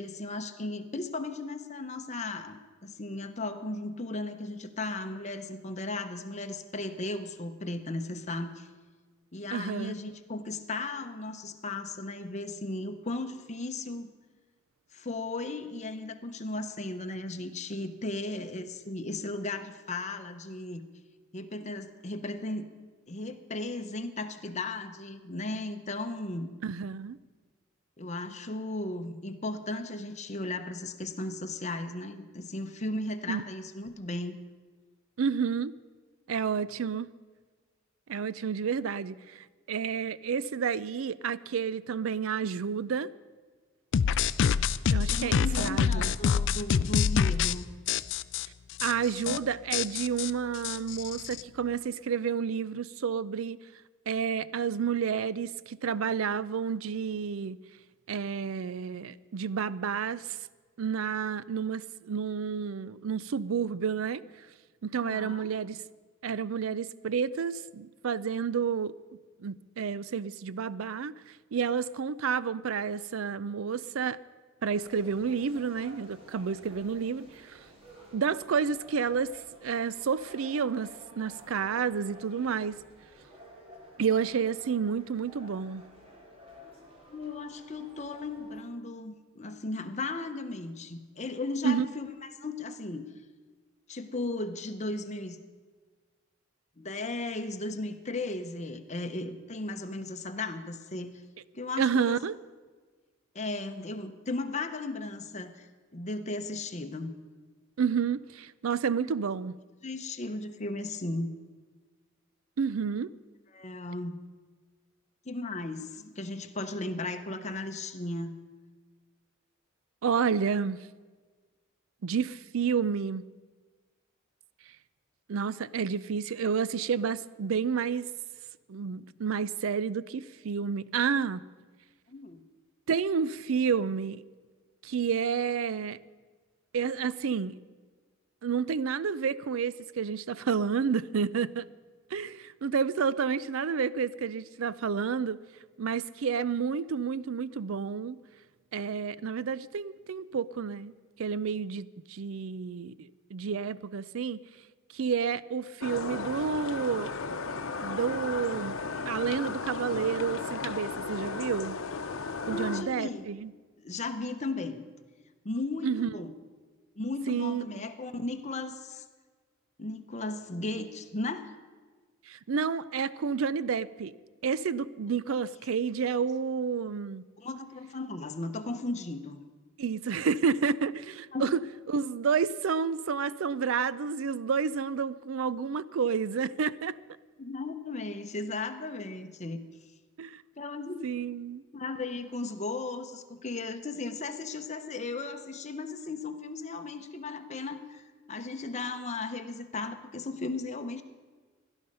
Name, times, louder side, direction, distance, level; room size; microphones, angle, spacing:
voice 1, 0.0-8.7 9.3-14.1 14.9-20.8 21.3-22.7 23.1-26.5 28.0-34.4 45.1-47.7 65.0-65.5 87.1-93.0 93.9-95.4 96.8-101.1 101.5-102.2 103.3-105.7 105.9-107.1 109.8-111.3 113.5-114.1 115.3-118.3 132.1-132.4 162.5-163.2 163.8-164.8 165.4-166.3 167.0-169.0 169.8-171.4 177.4-179.4 181.3-181.5 187.4-189.6 190.6-191.1 191.7-201.0, left 2 dB, 35° left, 0.9 m, -36 dB
voice 2, 9.5-9.9 26.6-27.2 33.3-33.4 35.2-35.7 36.3-37.1 38.1-43.1 44.9-46.1 48.8-53.6 54.1-57.6 58.1-60.4 60.8-64.2 64.8-65.8 66.2-68.9 69.4-74.2 74.6-77.6 78.1-82.8 84.0-85.8 91.6-91.9 101.8-102.4 107.8-109.5 112.6-113.1 120.0-120.9 122.0-123.3 125.3-128.1 128.7-131.4 132.9-134.2 134.8-136.0 136.7-137.6 138.4-141.7 142.1-145.4 145.8-148.2 148.7-150.9 151.2-154.4 154.9-157.1 157.8-158.8 159.0-161.8 162.4-163.5 165.8-166.1 167.3-167.8 172.3-174.1 174.4-177.2 179.8-181.6 181.9-187.0 190.2-190.4 191.0-191.6, right 6 dB, 80° right, 0.4 m, -30 dB
sound 1, 43.9-47.6 47.9-48.5 48.8-48.9 49.2-49.4 49.7-51.4, left 6 dB, 60° left, 0.4 m, -26 dB
sound 2, 74.7-88.6, equal, 30° right, 2.4 m, -53 dB
sound 3, 155.8-162.8, left 4 dB, 75° left, 0.8 m, -35 dB
17.0 x 11.5 x 5.4 m
head